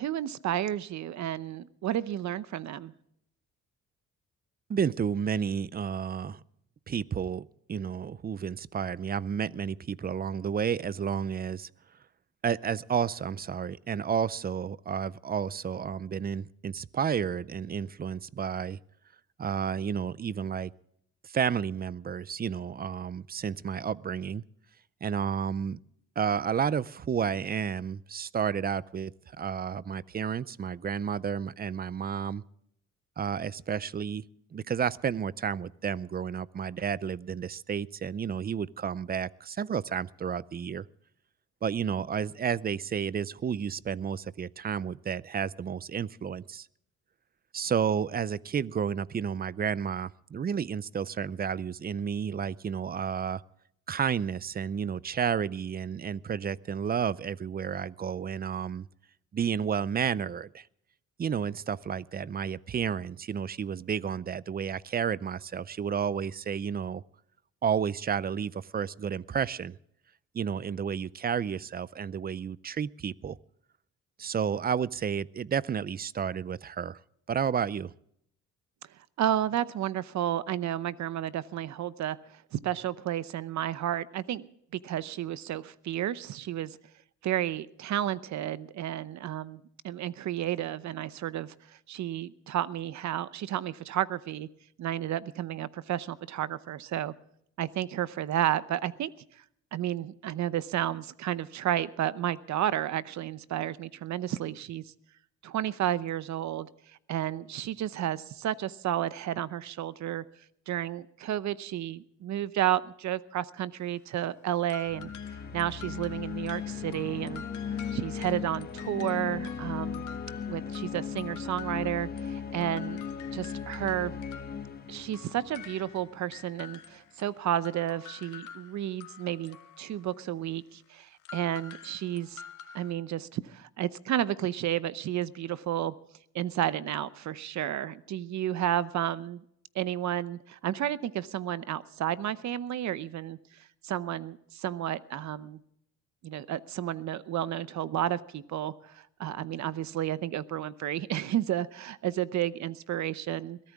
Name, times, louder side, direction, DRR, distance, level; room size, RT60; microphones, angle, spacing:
voice 1, 0.0-2.9 79.2-86.8 87.2-94.5 94.8-97.1 97.6-99.1 99.7-104.8 105.4-106.7 107.1-110.2 110.7-115.1 115.5-117.4 117.9-120.0 120.5-123.0 123.3-124.1 124.9-132.4 132.7-135.9 136.3-139.4 139.7-143.4 143.8-145.6 146.2-153.6, right 12 dB, 65° right, 16 dB, 0.8 m, -32 dB
voice 2, 4.7-6.4 6.9-11.7 12.4-18.8 19.4-20.7 21.2-24.4 25.0-25.8 26.2-29.1 29.4-32.4 33.2-34.2 34.5-40.9 41.6-46.7 47.5-53.4 53.9-58.9 59.3-60.7 61.2-67.0 67.6-69.8 70.3-73.4 74.2-77.0 77.3-77.9, right 7 dB, 30° right, 21 dB, 0.5 m, -31 dB
sound 1, 114.7-122.3 122.6-130.2 131.2-132.9, left 8 dB, 80° left, 1.7 m, -48 dB
sound 2, 114.8-126.4, left 7 dB, 30° left, 1.4 m, -37 dB
22.0 x 14.0 x 3.6 m, 0.70 s
cardioid pair, 90°, 30 cm